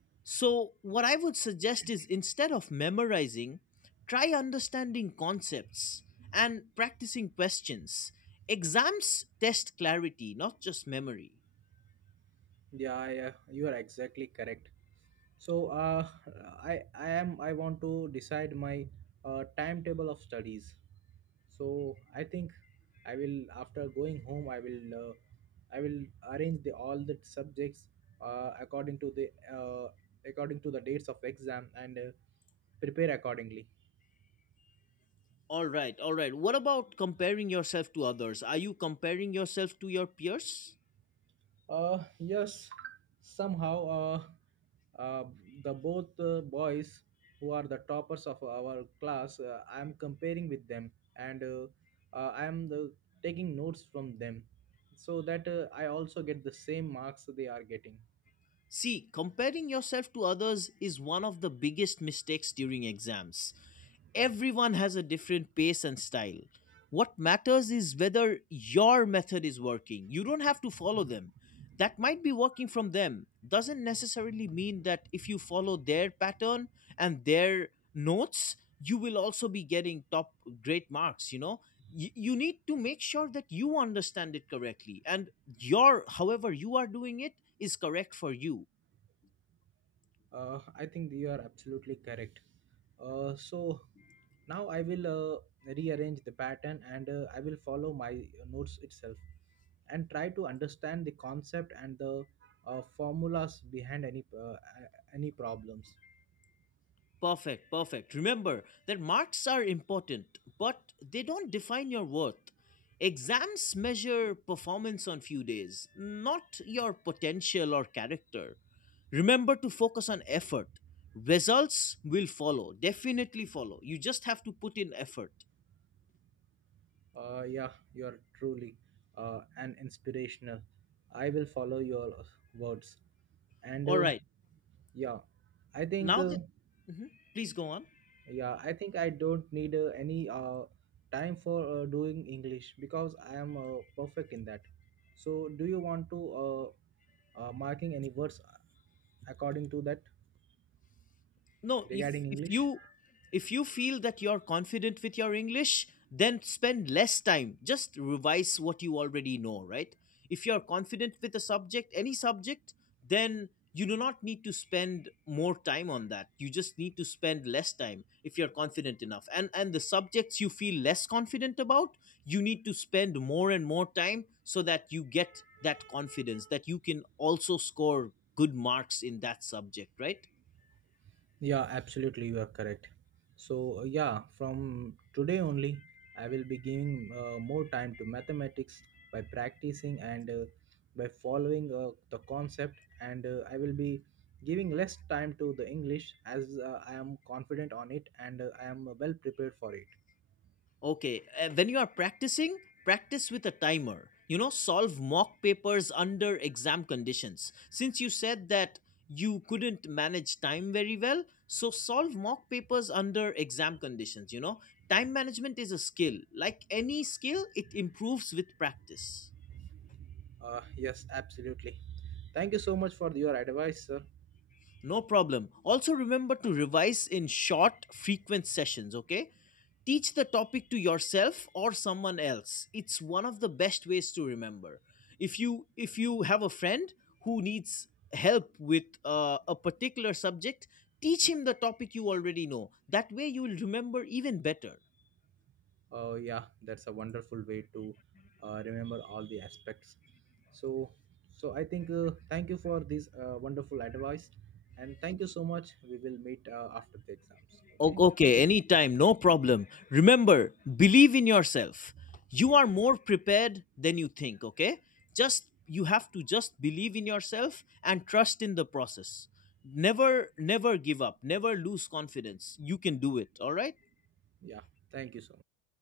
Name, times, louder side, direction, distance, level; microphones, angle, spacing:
voice 1, 0.3-3.6 4.1-6.0 6.3-8.1 8.5-11.3 35.5-40.7 58.7-63.5 64.1-66.4 66.9-71.3 71.8-73.2 73.5-76.7 77.0-77.7 77.9-78.5 78.8-81.6 81.9-85.3 85.6-87.3 87.6-88.6 107.2-110.2 110.6-112.4 113.0-118.5 119.1-120.7 121.2-125.3 133.9-134.2 136.0-136.3 136.9-137.1 137.4-137.8 151.6-152.0 152.5-152.8 153.3-159.9 160.3-162.6 163.1-163.5 163.7-168.0 168.3-171.9 172.3-175.3 175.6-178.1 178.4-180.2 187.3-187.4 200.8-208.7 209.1-214.6 214.9-219.3 224.8-229.3 229.9-234.8 235.2-236.9 237.2-237.8 238.1-240.5 241.0-244.8 257.8-261.9 262.3-264.8 265.2-265.4 265.7-269.3 269.6-273.7, left 6 dB, 20° left, 2.0 m, -31 dB
voice 2, 12.7-14.6 15.4-18.9 19.2-20.7 21.6-22.6 23.0-25.2 25.7-27.8 28.2-29.9 30.2-32.1 32.8-33.6 41.7-43.0 43.2-44.4 44.9-47.0 47.4-50.9 51.2-51.7 52.1-52.9 53.2-54.4 55.0-58.0 66.7-66.8 71.5-71.7 74.7-74.8 90.3-92.3 93.0-93.9 94.5-99.2 99.9-105.9 127.1-128.7 129.2-130.6 131.1-132.9 133.6-134.1 134.9-135.2 135.7-136.5 138.3-140.7 141.1-144.6 145.2-146.7 147.3-148.4 149.2-150.0 151.9-152.9 175.7-176.5 181.4-182.9 183.4-185.8 186.1-188.8 189.1-190.5 190.9-194.0 194.4-199.8 219.5-219.7 220.4-224.1 245.9-248.0 248.4-249.9 250.5-250.9 251.3-254.3 254.8-257.2 257.5-257.6 257.9-258.0 274.4-274.6 274.9-275.4, right 10 dB, 25° right, 1.3 m, -37 dB
supercardioid pair, 135°, 43 cm